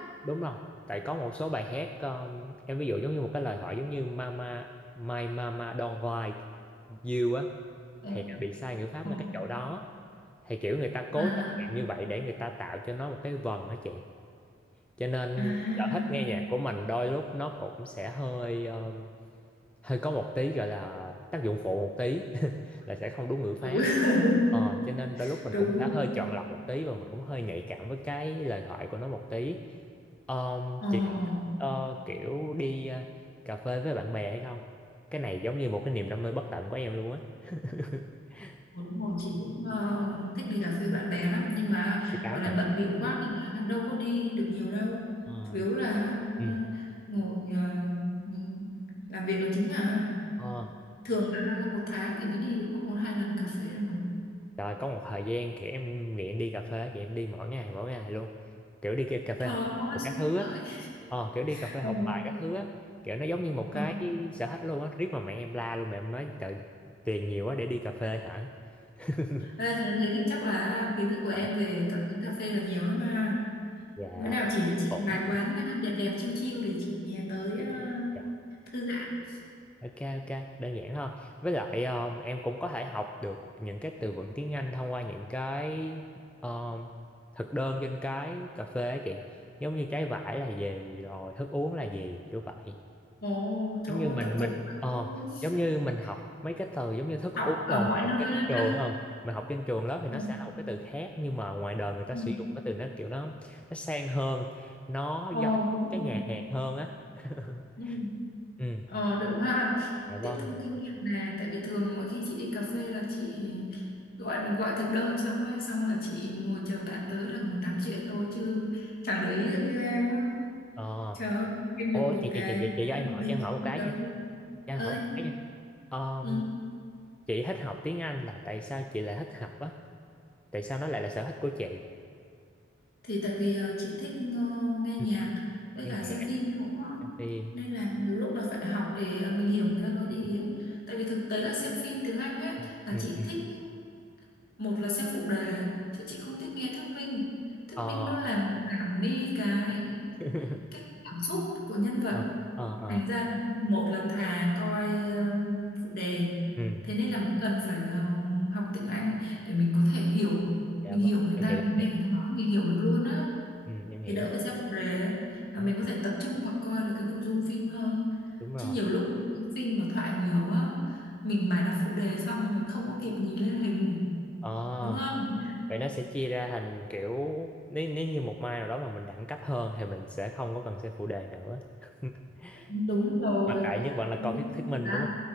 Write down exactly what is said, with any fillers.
Đúng rồi, tại có một số bài hát um, em ví dụ giống như một cái lời thoại giống như Mama, My Mama Don't Like You á, thì nó bị sai ngữ pháp ở cái chỗ đó. Thì kiểu người ta cố tình như vậy để người ta tạo cho nó một cái vần đó chị. Cho nên sở thích nghe nhạc của mình đôi lúc nó cũng sẽ hơi um, hơi có một tí gọi là tác dụng phụ một tí là sẽ không đúng ngữ pháp. Ờ, cho nên đôi lúc mình cũng đã hơi chọn lọc một tí và mình cũng hơi nhạy cảm với cái lời thoại của nó một tí. Um, chị uh, kiểu đi uh, cà phê với bạn bè hay không? Cái này giống như một cái niềm đam mê bất tận của em luôn á. Đúng rồi, chị cũng ờ, thích đi cà phê với bạn bè lắm, nhưng mà Chị gọi tám là hả? bận bịu quá nên là đâu có đi được nhiều đâu. Ờ. Chủ yếu là Ừ. ngồi ờ, làm việc là chính à. Ờ. Thường là một tháng thì mới đi có một hai lần cà phê thôi. Rồi có một thời gian kiểu em nghiện đi cà phê thì em đi mỗi ngày mỗi ngày luôn, kiểu đi cà phê học Thơm các thứ á. vậy. Ờ, kiểu đi cà phê học bài các thứ á, kiểu nó giống như một Ừ. cái sở thích luôn á. Riết mà mẹ em la luôn, mẹ em nói trời tiền nhiều quá để đi cà phê hả. Ê, thế thì chắc là kiến thức của em về thưởng thức cà phê là nhiều lắm ha. Bữa Dạ. nào chỉ chị một vài quán đẹp đẹp chill chill để chị tới ờ, Dạ. thư giãn. Ok ok, đơn giản thôi. Với lại um, em cũng có thể học được những cái từ vựng tiếng Anh thông qua những cái um, thực đơn trên cái cà phê á chị. Giống như trái vải là gì, rồi thức uống là gì, kiểu vậy. Ồ, trời Giống như ơi, mình mình ờ giống như mình học mấy cái từ giống như thức học uống ở là ngoài học trên nơi trường ha. không? Mình học trên trường lớp thì nó sẽ học cái từ khác, nhưng mà ngoài đời người ta sử dụng cái từ nó kiểu nó nó sang hơn, nó Ồ, giống cái nhà hàng hơn á. ừ. Ừ, Ờ, được ha. dạ Tích lũy vâng. kinh nghiệm này, tại vì thường mỗi khi chị đi cà phê là chị gọi gọi thực đơn xong rồi xong là chị ngồi chờ bạn tới là mình tám chuyện thôi chứ chẳng để ý được như em á. Ờ. Trời ơi, em được Ô chị một chị chị chị chị cho em hỏi cho em hỏi một cái nha. Cho em hỏi một cái ơi. nha. Ừ. Ờm, chị thích học tiếng Anh là tại sao chị lại thích học á? Tại sao nó lại là sở thích của chị? Thì tại vì ờ, chị thích ờ, nghe Ừ, nhạc với nghe cả xem nhạc, phim cũng có, xem phim. nên là nhiều lúc là phải học để ờ, mình hiểu người ta nói để hiểu. Tại vì thực tế là xem phim tiếng Anh ấy là Ừ, chị ừ. thích, một là xem phụ đề chứ chị không thích nghe thuyết minh. Thuyết minh nó Ờ. làm giảm đi cái cái cảm xúc của nhân Ờ. vật, Ờ. Ờ. thành ra một lần thà coi ờ, phụ đề. Ừ. Thế nên là cũng cần phải ờ, học tiếng Anh để mình có thể hiểu, Dạ mình vâng, hiểu người em ta, hiểu em hiểu. mình nói mình hiểu được luôn á, Ừ, em thì hiểu. đỡ phải xem phụ đề và mình có thể tập trung vào coi được cái nội dung phim hơn. Đúng Chứ rồi. nhiều lúc phim mà thoại nhiều á, mình mải đọc phụ đề xong mình không có kịp nhìn lên hình, đúng Ờ. không? Vậy nó sẽ chia ra thành kiểu, nếu nếu như một mai nào đó mà mình đẳng cấp hơn thì mình sẽ không có cần xem phụ đề nữa. Đúng Mà rồi. kệ nhất vẫn là coi thuyết thuyết minh đúng không?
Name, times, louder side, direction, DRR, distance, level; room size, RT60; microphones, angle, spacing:
voice 1, 0.2-0.6 0.9-4.7 5.0-6.4 6.9-7.5 8.1-9.9 10.4-11.3 11.6-14.0 15.0-19.1 19.8-23.8 24.5-29.6 30.3-31.0 31.6-33.1 33.5-34.6 35.1-38.6 42.2-42.5 45.3-45.6 46.4-46.6 50.4-50.7 54.6-58.3 58.8-59.6 60.0-60.5 61.1-62.7 63.0-66.6 67.0-68.5 69.0-69.5 71.3-71.5 74.0-74.4 74.9-75.0 78.2-78.3 79.8-86.1 86.4-86.9 87.4-92.8 93.9-97.9 98.2-98.9 99.2-105.5 105.9-108.0 108.6-108.8 110.1-110.5 120.8-121.2 121.9-124.0 124.7-125.4 125.9-126.4 127.3-129.8 130.5-131.8 135.8-136.3 137.0-137.5 142.6-143.3 147.8-148.2 150.2-150.6 152.1-152.2 152.6-153.0 156.6-156.8 160.8-161.0 161.5-161.9 163.7-164.2 165.6-165.7 168.4-168.8 174.4-175.0 175.7-182.7 183.5-185.1, equal, 5° left, 4 dB, 0.4 m, -34 dB
voice 2, 11.1-11.7 15.4-16.2 23.6-24.6 25.2-26.2 30.8-31.4 38.7-45.1 45.5-48.8 49.1-50.2 51.0-54.1 59.4-60.8 61.5-62.2 63.7-63.9 69.6-73.4 74.2-78.1 78.7-79.4 93.2-94.6 94.9-95.3 97.4-98.7 100.1-100.3 102.1-102.3 105.3-106.2 107.8-108.2 108.9-109.9 110.2-113.8 114.2-120.4 121.1-122.7 122.9-123.4 123.6-124.2 124.7-125.1 126.2-126.6 133.0-135.5 135.7-137.0 137.5-143.6 144.6-147.4 147.7-150.0 151.0-152.3 152.9-156.4 156.9-160.5 160.9-163.3 164.1-168.2 168.6-174.0 174.8-175.6 182.7-183.7 184.2-185.1, left 1 dB, 55° left, -3 dB, 2.6 m, -30 dB
16.5 x 8.1 x 5.6 m, 2.4 s
head